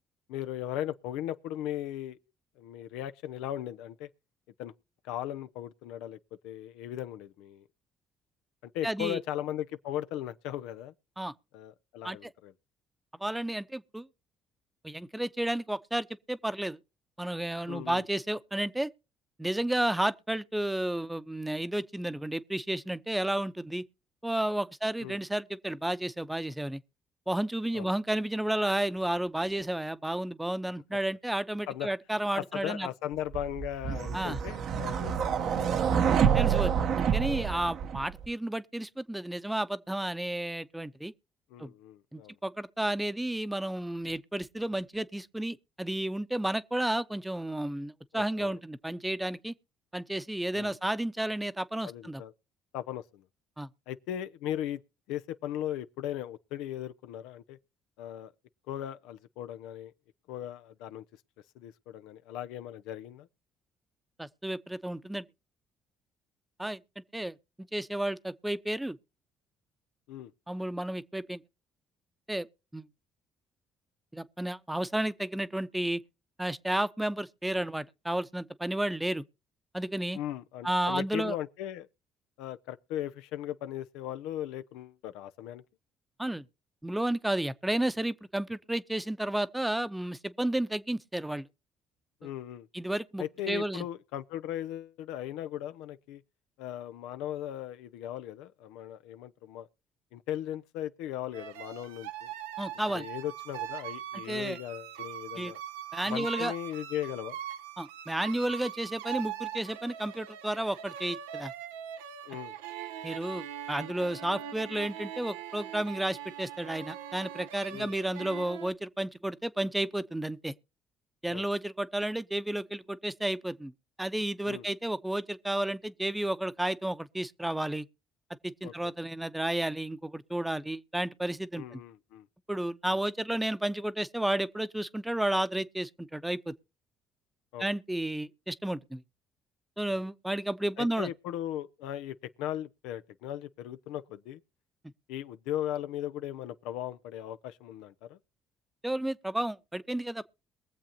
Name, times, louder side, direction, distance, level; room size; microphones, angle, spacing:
voice 1, 0.3-2.2 2.6-4.1 4.6-4.7 5.0-6.2 6.4-7.6 8.6-10.9 11.5-12.5 17.7-18.0 25.0-25.2 27.7-27.9 31.7-31.9 32.3-36.2 38.0-38.1 41.5-42.3 48.1-48.6 50.5-50.8 51.8-52.3 52.7-53.2 53.9-54.8 55.1-57.6 58.0-58.3 58.7-59.9 60.3-61.0 61.6-63.3 70.1-70.3 80.1-81.9 82.4-85.6 92.2-92.7 93.2-96.2 96.6-99.7 100.1-102.3 102.9-105.6 106.0-107.4 112.3-112.6 117.7-117.9 121.3-121.5 124.5-124.7 128.6-128.9 131.6-132.3 132.9-133.0 137.5-137.6 139.9-140.0 140.8-144.4 145.1-148.2, left 12 dB, 80° left, 0.5 m, -38 dB
voice 2, 8.8-9.2 11.2-11.3 12.0-12.2 13.2-14.1 14.8-16.8 17.2-18.9 19.4-23.8 24.2-26.8 27.3-32.9 34.1-34.4 36.3-41.1 41.6-41.7 42.1-49.5 49.9-52.2 53.6-53.7 64.2-65.3 66.6-66.8 67.1-67.3 67.7-69.0 70.5-71.4 72.3-72.5 72.7-72.9 74.1-76.0 76.4-79.2 79.7-80.2 80.6-81.4 86.2-86.4 86.8-91.5 92.2-92.3 92.7-93.8 102.6-103.1 104.3-104.6 105.4-105.5 105.9-106.5 107.8-111.5 113.0-120.5 121.2-123.7 124.0-127.9 128.4-131.8 132.5-136.5 137.6-139.0 139.8-141.1 148.8-150.2, right 1 dB, 10° right, 0.8 m, -32 dB
sound 1, 33.3-38.3, right 8 dB, 65° right, 0.9 m, -27 dB
sound 2, 101.3-118.7, right 11 dB, 90° right, 0.6 m, -41 dB
22.5 x 7.5 x 2.8 m
hypercardioid pair, 55°, 0 cm